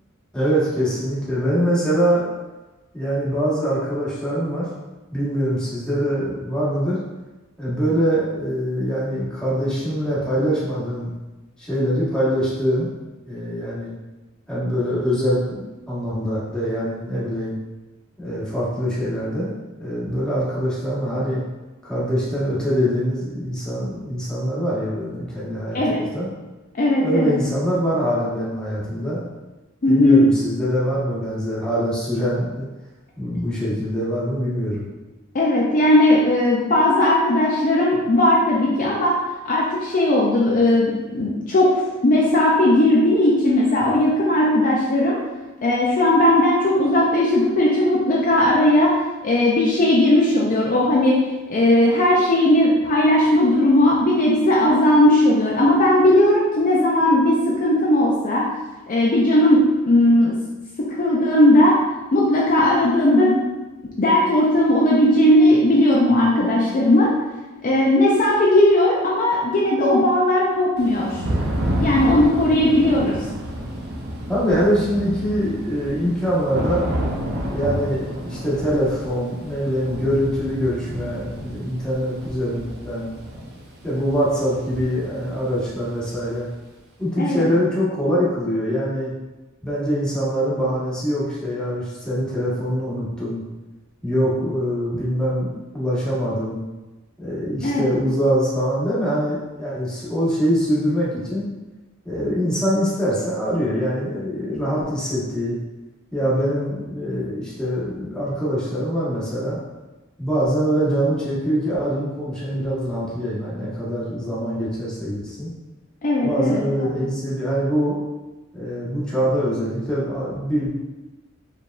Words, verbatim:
Evet, kesinlikle. Benim mesela yani bazı arkadaşlarım var. Bilmiyorum sizde de var mıdır? E, Böyle e, yani kardeşimle paylaşmadığım şeyleri paylaştığım, e, yani hem böyle özel anlamda da yani ne bileyim e, farklı şeylerde e, böyle arkadaşlarımla hani kardeşten öte dediğimiz insan insanlar var ya böyle kendi Evet, hayatımızda. evet, Öyle evet. insanlar var hala benim hayatımda. Hı hı. Bilmiyorum sizde de var mı benzer hala süren bu şekilde var mı bilmiyorum. Evet, yani e, bazı arkadaşlarım var tabii ki ama artık şey oldu, e, çok mesafe girdiği için mesela o yakın arkadaşlarım e, şu an benden çok uzakta yaşadıkları için mutlaka araya e, bir şey girmiş oluyor. O hani e, her şeyini paylaşma durumu bir nebze azalmış oluyor. Ama ben biliyorum ki ne zaman bir sıkıntım olsa, e, bir canım ım, sıkıldığında mutlaka aradığımda dert ortamı olabileceğini biliyorum o arkadaşlarımın. E, mesafe giriyor ama gene de o bağlar kopmuyor. Yani onu koruyabiliyoruz. Tabii hele şimdiki e, imkanlarda yani işte telefon, ne bileyim görüntülü görüşme, internet üzerinden işte bu WhatsApp gibi e, araçlar vesaire bu tip Evet, şeyleri çok kolay kılıyor. Yani bence insanların bahanesi yok işte ya işte senin telefonunu unuttum. Yok e, bilmem ulaşamadım. E, işte evet, uzağız falan değil mi? Hani yani o şeyi sürdürmek için e, insan isterse arıyor. Yani e, rahat hissettiği ya benim e, işte arkadaşlarım var mesela bazen öyle canım çekiyor ki arayayım konuşayım biraz rahatlayayım. Yani ne kadar zaman geçerse geçsin. evet, Bazen evet. öyle de hissediyor. Yani bu e, bu çağda özellikle bir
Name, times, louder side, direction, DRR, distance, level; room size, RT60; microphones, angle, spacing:
voice 1, 0.3-2.3 2.9-4.7 5.1-7.0 7.6-11.1 11.6-12.9 13.3-13.9 14.5-17.6 18.2-21.4 21.8-26.3 27.0-29.2 29.9-32.7 33.2-34.9 74.3-76.9 77.5-83.1 83.8-86.5 87.0-89.1 89.6-93.4 94.0-96.6 97.2-101.5 102.0-105.6 106.1-109.6 110.2-115.5 116.2-118.0 118.5-120.7, equal, 5° left, -9 dB, 1.2 m, -23 dB
voice 2, 26.7-27.4 29.8-30.3 35.3-39.2 39.4-45.2 45.6-49.0 49.2-58.5 58.9-60.4 60.8-61.8 62.1-63.4 63.8-67.1 67.6-71.2 71.8-73.3 87.2-87.5 97.6-97.8 116.0-116.6, left 1 dB, 40° left, -4 dB, 0.5 m, -17 dB
Thunder / Rain, 70.8-86.5, equal, 50° right, 0.6 m, -30 dB
4.7 x 3.4 x 2.4 m, 1.1 s
head